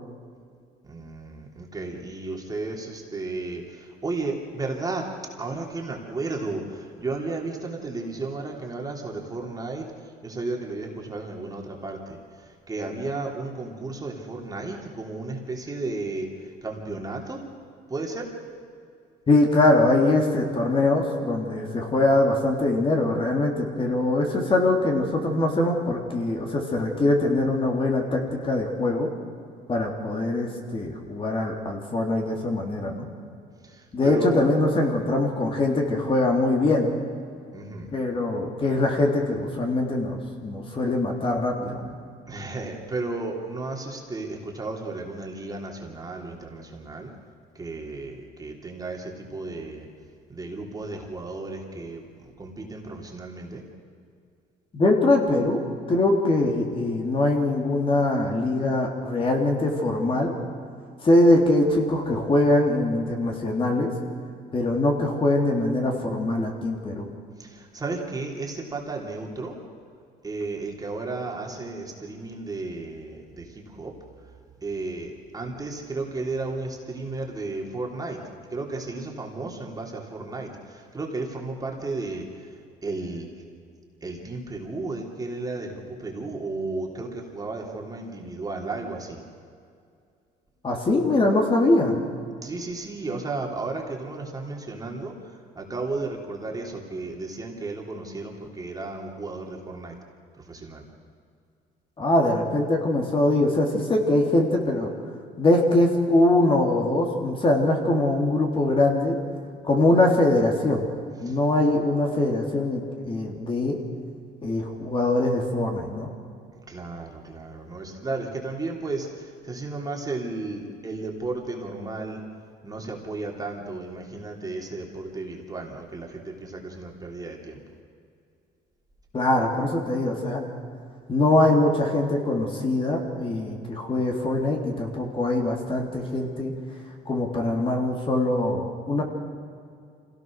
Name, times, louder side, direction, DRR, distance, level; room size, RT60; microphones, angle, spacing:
voice 1, 0.8-5.1 5.4-17.4 17.9-18.3 33.6-34.4 37.5-37.9 42.3-47.1 47.6-49.9 50.3-53.6 67.4-69.6 70.2-73.9 74.6-78.2 78.5-82.5 82.8-83.3 84.0-89.2 92.4-95.1 95.6-100.0 100.3-100.9 111.2-111.4 116.7-122.2 122.6-127.6, right 3 dB, 20° right, 0 dB, 3.3 m, -34 dB
voice 2, 19.3-29.1 29.7-33.1 33.9-36.9 37.9-42.0 54.7-55.6 55.9-60.3 61.0-63.9 64.5-67.1 90.6-92.0 102.0-104.9 105.4-109.2 109.6-110.9 111.2-113.8 114.4-116.1 129.1-130.4 131.1-136.5 137.1-139.0, left 2 dB, 30° left, 1 dB, 3.3 m, -22 dB
26.0 x 17.0 x 6.5 m, 2.3 s
cardioid pair, 110°, 17 cm